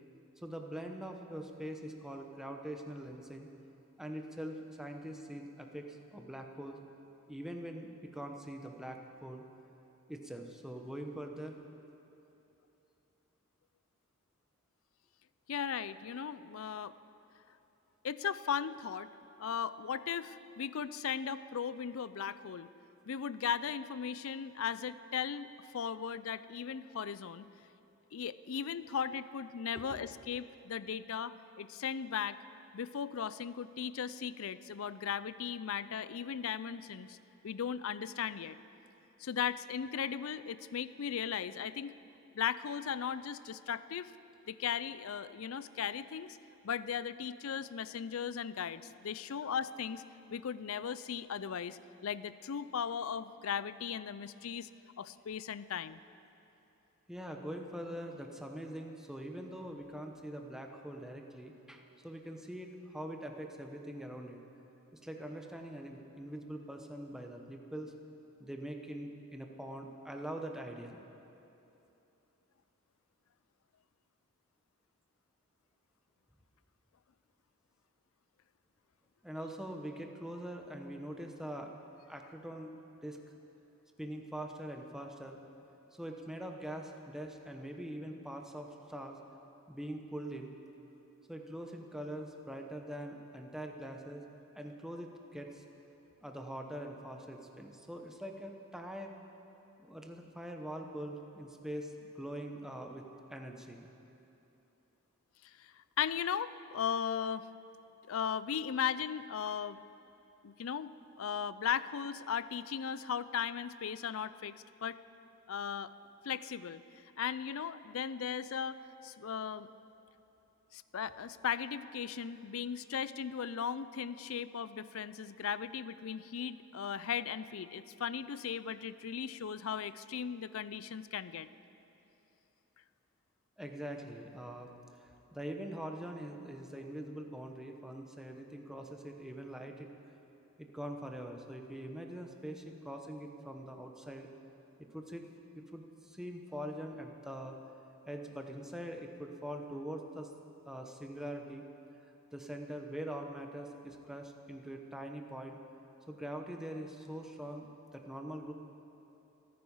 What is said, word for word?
So the blend of your space is called gravitational lensing, and itself scientists see effects of black holes even when we can't see the black hole itself. So going further, Yeah, right. You know, uh, it's a fun thought. Uh, what if we could send a probe into a black hole? We would gather information as it tell forward that event horizon. E- even thought it could never escape the data it sent back before crossing could teach us secrets about gravity, matter, even dimensions we don't understand yet. So that's incredible. It's make me realize. I think black holes are not just destructive; they carry, uh, you know, scary things, but they are the teachers, messengers, and guides. They show us things we could never see otherwise, like the true power of gravity and the mysteries of space and time. yeah, going further, that's amazing. So even though we can't see the black hole directly, so we can see it how it affects everything around it. It's like understanding an in- invisible person by the ripples they make in in a pond. I love that idea. And also we get closer and we notice the accreton disk spinning faster and faster. So it's made of gas, dust, and maybe even parts of stars being pulled in. So it glows in colors brighter than entire glasses, and closer it gets, uh, the hotter and faster it spins. So it's like a tire or like a firewall bulb in space glowing uh, with energy. And you know, uh, uh, we imagine, uh, you know, uh, black holes are teaching us how time and space are not fixed but uh, flexible. And you know, then there's a s- uh, Spa- uh, spaghettification being stretched into a long, thin shape of difference is gravity between heat, uh, head and feet. It's funny to say, but it really shows how extreme the conditions can get. Exactly. Uh, the event horizon is, is the invisible boundary. Once anything crosses it, even light, it it gone forever. So if you imagine a spaceship crossing it from the outside, it would sit, it would seem horizon at the edge, but inside it would fall towards the uh, singularity, the center where all matters is crushed into a tiny point. So gravity there is so strong that normal group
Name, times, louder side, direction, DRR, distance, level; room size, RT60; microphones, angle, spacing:
voice 1, 0.4-3.5 4.0-6.8 7.3-9.4 10.1-11.6 29.9-30.0 49.4-49.5 57.1-64.4 65.0-67.9 68.4-71.0 79.2-81.7 82.1-83.2 84.0-85.4 85.9-89.2 89.7-90.5 91.3-95.6 96.2-99.1 99.8-103.0 103.3-103.9 133.6-134.7 135.0-139.9 140.6-144.3 144.8-145.3 145.5-147.6 148.1-150.3 150.7-151.6 152.3-155.6 156.1-157.7 157.9-158.5, right 1 dB, ahead, 2 dB, 1.0 m, -43 dB
voice 2, 15.5-16.9 18.0-19.1 19.4-22.7 23.1-27.5 28.1-32.4 32.7-37.2 37.4-38.6 39.2-42.0 42.3-44.1 44.5-46.4 46.6-50.0 50.3-54.7 55.0-56.0 105.6-107.5 108.1-109.8 110.4-115.0 115.5-115.9 116.2-116.8 117.2-118.8 119.0-119.7 120.7-131.5, left 7 dB, 70° left, 15 dB, 0.4 m, -37 dB
25.5 x 9.5 x 5.6 m, 2.9 s
head